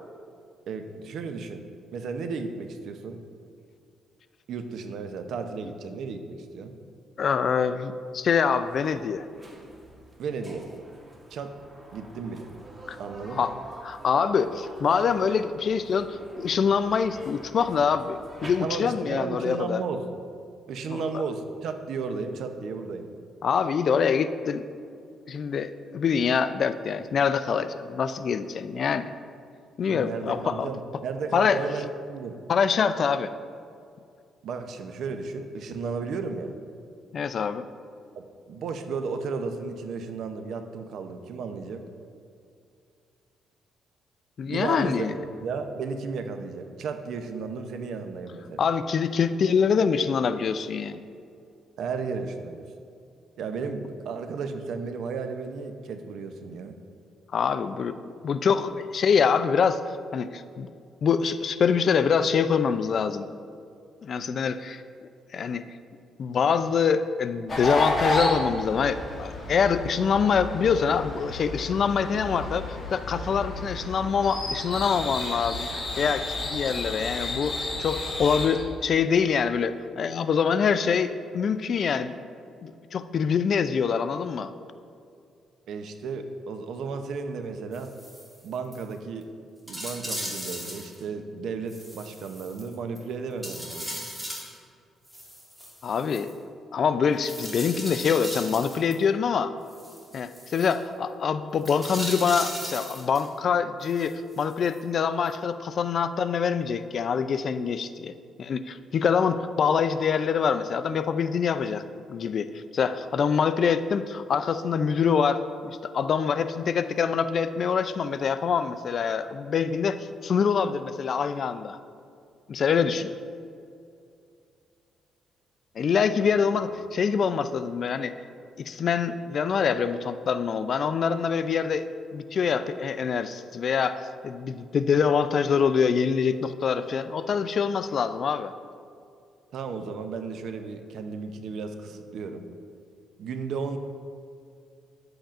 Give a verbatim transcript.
E, şöyle düşün. Mesela nereye gitmek istiyorsun? Yurt dışına mesela tatile gideceksin. Nereye gitmek istiyorsun? Ee, şey abi Venedik'e. Venedik'e. Çat gittim bile. Anladın mı? A- abi madem öyle bir şey istiyorsun ışınlanmayı istiyor. Uçmak ne abi? Bir de Tamam uçacaksın mı işte yani oraya ışınlanma kadar? olsun. Işınlanma olsun. Çat diye oradayım, çat diye buradayım. Abi iyi de oraya gittin. Şimdi bir dünya dert yani. Nerede kalacaksın? Nasıl gezeceksin yani? Bilmiyorum. Nerede Pa- kalacağım? pa- Nerede Para, kalacağım ben bilmiyorum. para şart abi. Bak şimdi şöyle düşün. Işınlanabiliyorum ya. Evet abi. Boş bir oda, otel odasının içine ışınlandım. Yattım kaldım. Kim anlayacak? Kim anlayacak Yani ya? Beni kim yakalayacak? Çat diye ışınlandım. Senin yanındayım mesela. abi kilitli, kilitli yerlere de mi ışınlanabiliyorsun yani? Her yere ışınlanıyorsun. Ya benim arkadaşım sen benim hayalime niye ket vuruyorsun ya? Abi bu, bu çok şey ya abi biraz hani bu süper güçlere biraz şey koymamız lazım. Yani nasıl denir? Yani bazı e, dezavantajlar koymamız lazım. Hani eğer ışınlanma yapabiliyorsan ha, bu şey ışınlanma yeteneğin varsa da kasaların içine ışınlanmama, ışınlanamaman lazım. Veya kilitli yerlere yani bu çok olabilir şey değil yani böyle. E, o zaman her şey mümkün yani. Çok birbirini eziyorlar anladın mı? E işte o, o zaman senin de mesela bankadaki banka müdürlerini, işte devlet başkanlarını manipüle edememen lazım. Abi ama böyle benimkinde şey oluyor. Sen manipüle ediyorum ama he, işte mesela a- a- bu banka müdürü bana mesela bankacıyı manipüle ettiğinde adam bana çıkartıp kasanın anahtarını vermeyecek yani hadi geçen geç diye. Yani çünkü adamın bağlayıcı değerleri var mesela. Adam yapabildiğini yapacak gibi. Mesela adamı manipüle ettim. Arkasında müdürü var. İşte adam var. Hepsini teker teker manipüle etmeye uğraşmam. Mesela yapamam mesela. Ya. Belki de sınır olabilir mesela aynı anda. Mesela öyle düşün. İlla ki bir yerde olmaz. Şey gibi olması lazım böyle hani X-Men falan var ya böyle mutantların oldu. Hani onların da böyle bir yerde bitiyor ya pe- e- enerjisi veya bir de dezavantajlar oluyor, yenilecek noktalar falan. O tarz bir şey olması lazım abi. Tamam o zaman ben de şöyle bir kendiminkini biraz kısıtlıyorum. Günde on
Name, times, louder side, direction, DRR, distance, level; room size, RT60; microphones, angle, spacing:
voice 1, 0.7-1.6 1.9-3.2 4.5-6.7 10.2-10.7 11.3-11.5 11.9-12.5 13.0-13.5 18.6-20.2 20.7-23.1 29.9-32.4 34.4-36.5 38.1-41.8 44.5-48.7 51.8-52.7 53.4-56.8 85.7-87.9 88.4-89.3 89.7-94.0 139.5-142.4 143.2-143.8, right 5 dB, 75° right, 7 dB, 0.6 m, -34 dB
voice 2, 7.2-9.3 12.9-13.0 13.3-19.8 20.9-21.2 23.4-24.7 25.3-29.1 29.8-30.7 31.3-31.6 32.5-33.3 37.1-37.7 44.4-45.1 48.6-51.0 57.3-60.7 61.0-63.3 64.0-64.8 65.3-65.6 66.2-82.2 82.6-84.5 95.8-96.3 96.7-99.5 100.1-111.8 112.1-121.8 122.5-123.1 125.8-128.1 128.7-131.8 132.1-138.5, left 6 dB, 55° left, 12 dB, 0.3 m, -25 dB
sound 1, 8.0-18.5, right 1 dB, 25° right, 1.2 m, -47 dB
sound 2, 67.5-78.6, left 2 dB, 35° left, 2.0 m, -31 dB
sound 3, 87.7-88.4 88.7-88.8 89.2-89.3 89.7-91.0 91.7-93.0 93.4-94.5 95.1-96.3 97.2-99.0 99.7-100.7 101.6-103.3 103.8-104.8 105.3-105.4, equal, 10° right, 1.9 m, -38 dB
10.0 x 7.8 x 2.5 m, 2.4 s
cardioid pair, 90°, 0 cm